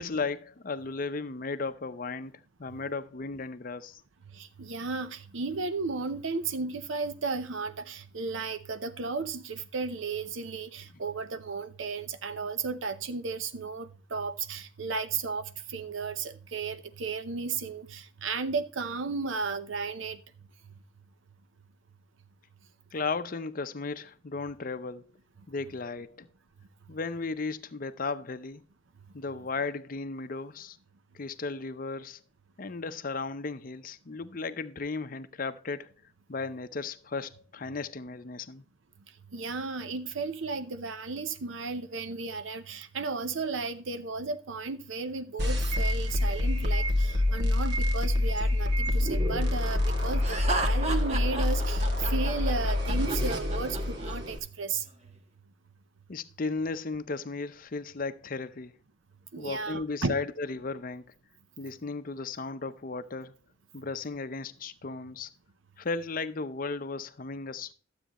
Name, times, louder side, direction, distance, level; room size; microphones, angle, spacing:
voice 1, 0.0-2.3 2.6-4.0 10.9-11.0 22.9-25.1 25.5-26.3 26.9-28.6 29.1-30.8 31.1-32.2 32.6-35.9 36.3-38.6 56.1-58.8 59.4-61.0 61.6-63.4 63.7-65.3 65.8-67.7, left 4 dB, 45° left, 0.6 m, -35 dB
voice 2, 4.3-20.2 39.3-54.9 59.3-60.1, right 4 dB, 70° right, 0.7 m, -34 dB
sound 1, 45.4-54.4, left 1 dB, 55° right, 2.0 m, -27 dB
Laughter, 50.2-54.1, right 2 dB, 35° right, 1.2 m, -34 dB
12.5 x 7.8 x 2.9 m
head